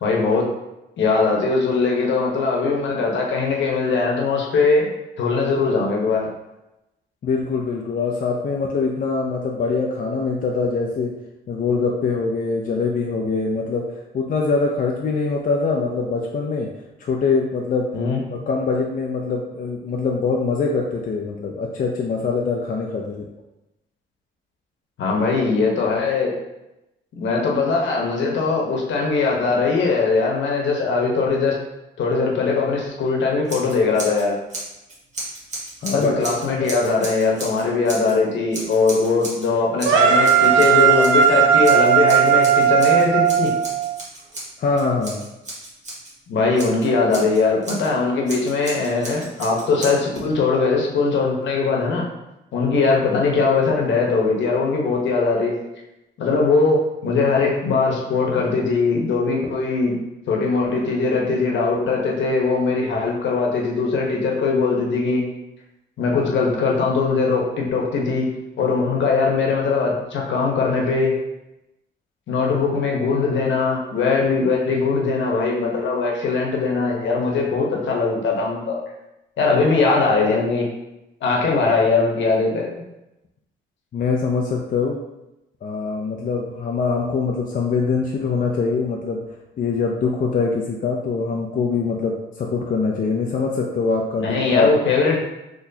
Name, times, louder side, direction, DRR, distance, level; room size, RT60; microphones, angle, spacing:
voice 1, 0.0-0.5 1.0-4.9 5.2-6.3 17.9-18.2 25.0-26.3 27.1-31.6 32.0-34.4 35.9-43.5 46.3-52.0 52.5-55.5 56.2-59.9 60.3-65.2 66.0-68.3 68.6-71.1 72.3-78.8 79.4-80.7 81.2-82.7 94.2-95.2, left 4 dB, 70° left, -1 dB, 1.0 m, -20 dB
voice 2, 7.2-11.1 11.5-13.9 14.1-16.7 17.0-17.9 18.3-23.3 35.8-36.8 44.6-45.3 83.9-85.0 85.6-89.2 89.6-94.7, left 4 dB, 45° left, -1 dB, 0.5 m, -23 dB
Scissors, 33.4-34.2 34.5-38.1 38.5-39.5 39.8-41.3 41.6-46.1 46.6-47.9 48.3-50.2, right 1 dB, 35° right, 1.2 m, -35 dB
sound 1, 39.9-44.0, right 8 dB, 80° right, 0.5 m, -16 dB
3.8 x 3.0 x 2.7 m, 0.94 s
cardioid pair, 90°, 20 cm